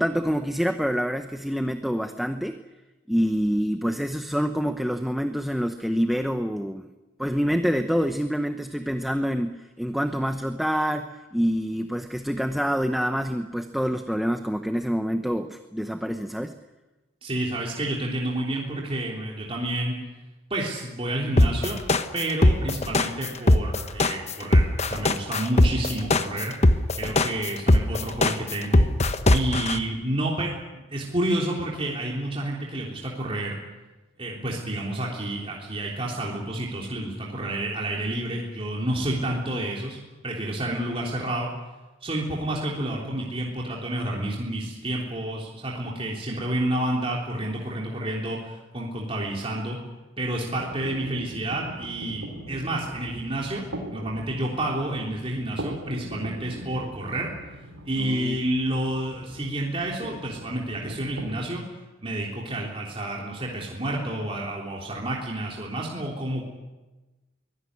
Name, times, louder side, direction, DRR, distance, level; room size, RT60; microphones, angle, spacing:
voice 1, 0.0-2.6 3.1-6.9 7.2-16.5 58.0-58.4, equal, ahead, 7 dB, 0.8 m, -26 dB
voice 2, 17.2-20.0 20.5-21.8 22.1-26.6 27.0-28.9 29.3-33.6 34.2-41.5 42.0-49.8 50.2-57.3 57.9-61.6 62.0-66.4, right 1 dB, 30° right, -2 dB, 3.4 m, -29 dB
sound 1, 21.4-29.8, left 1 dB, 30° left, 1.0 m, -19 dB
sound 2, 50.5-61.4, right 1 dB, 85° right, 3.6 m, -40 dB
23.5 x 17.0 x 9.7 m, 1.1 s
head